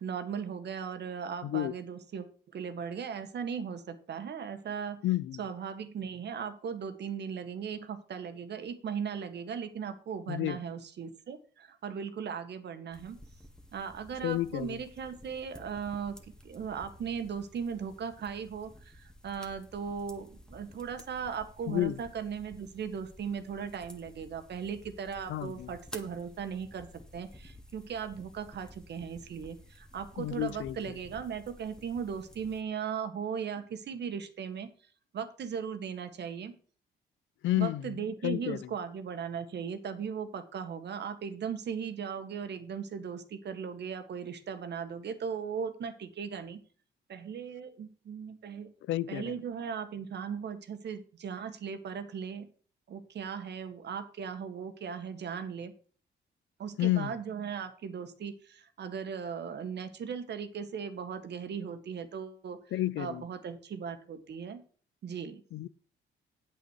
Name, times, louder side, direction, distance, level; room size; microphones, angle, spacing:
voice 1, 0.0-2.3 2.5-5.0 5.4-13.2 13.7-26.9 27.1-34.7 35.1-36.5 37.6-46.6 47.1-48.7 49.1-52.5 52.9-55.7 56.6-62.6 63.0-64.6 65.0-65.4, right 7 dB, 60° right, 1.8 m, -38 dB
voice 2, 1.4-1.7 5.0-5.4 10.3-10.6 14.2-14.8 21.7-22.0 25.3-25.7 30.2-30.8 37.4-38.6 48.9-49.3 56.8-57.1 62.7-63.2 65.5-65.7, left 14 dB, 75° left, 0.6 m, -31 dB
sound 1, 12.9-32.6, left 1 dB, 5° left, 1.8 m, -53 dB
8.7 x 8.5 x 4.7 m
cardioid pair, 90°, 20 cm